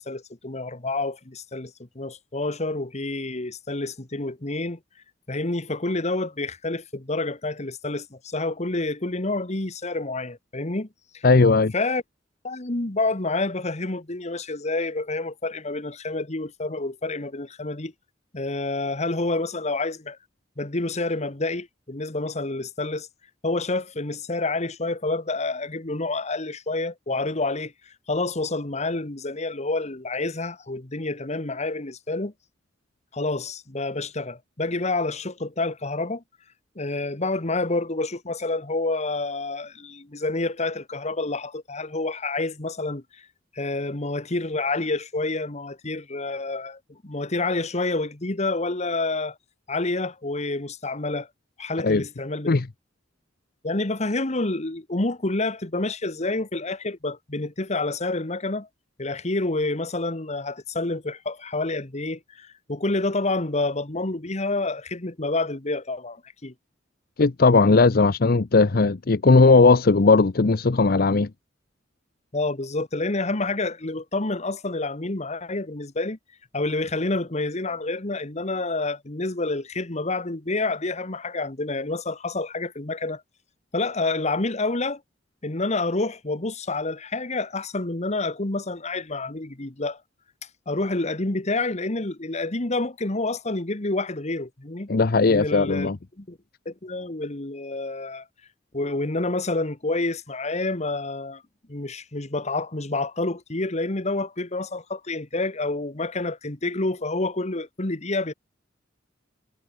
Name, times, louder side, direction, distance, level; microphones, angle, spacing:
voice 1, 0.0-4.8 5.3-10.9 11.1-11.2 11.7-12.0 12.4-17.9 18.3-20.2 20.6-23.1 23.4-32.3 33.1-36.2 36.7-43.0 43.5-49.4 49.7-51.3 51.6-52.5 53.6-58.7 59.0-66.5 72.3-76.2 76.5-83.2 83.7-85.0 85.4-90.0 90.7-94.9 95.3-95.9 96.2-96.4 96.6-98.2 98.7-101.4 101.7-108.3, left 2 dB, 40° left, 1.6 m, -28 dB
voice 2, 11.2-11.7 51.8-52.0 52.5-52.7 67.2-71.3 94.9-96.0, left 3 dB, 55° left, 0.7 m, -17 dB
head